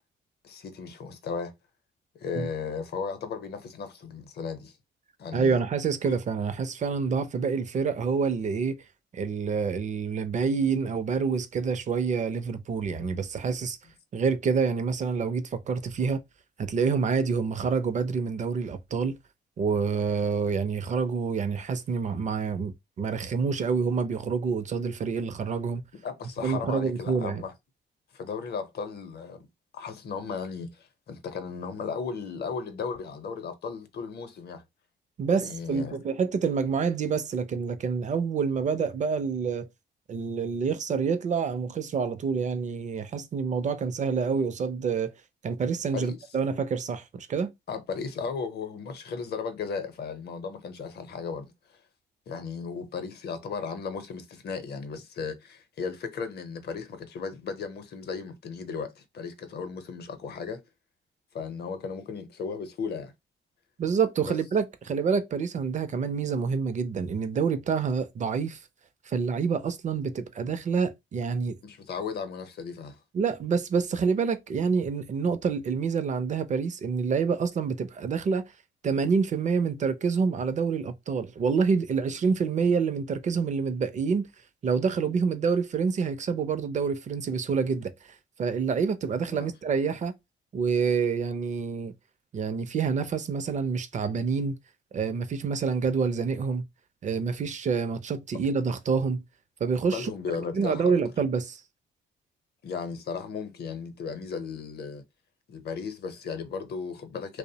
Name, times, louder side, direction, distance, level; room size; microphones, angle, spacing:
voice 1, 0.4-1.5 2.2-4.7 5.2-5.6 6.0-6.1 25.9-27.5 28.1-29.5 29.7-34.6 35.3-36.0 45.9-46.2 47.7-51.8 52.3-60.6 61.3-63.1 64.3-64.4 71.6-73.0 89.3-89.5 99.9-100.9 102.6-105.0 105.5-107.4, left 5 dB, 55° left, 0.6 m, -35 dB
voice 2, 5.3-8.8 9.1-13.8 14.1-16.2 16.6-19.2 19.6-25.8 26.4-27.4 35.2-39.7 40.1-45.1 45.4-47.5 63.8-68.6 69.1-71.6 73.1-78.4 78.8-84.3 84.6-87.9 88.4-90.1 90.5-91.9 92.3-94.6 94.9-96.7 97.0-99.2 99.6-100.1 100.5-101.6, right 5 dB, 40° right, 0.4 m, -27 dB
2.6 x 2.0 x 2.7 m
cardioid pair, 90°, 20 cm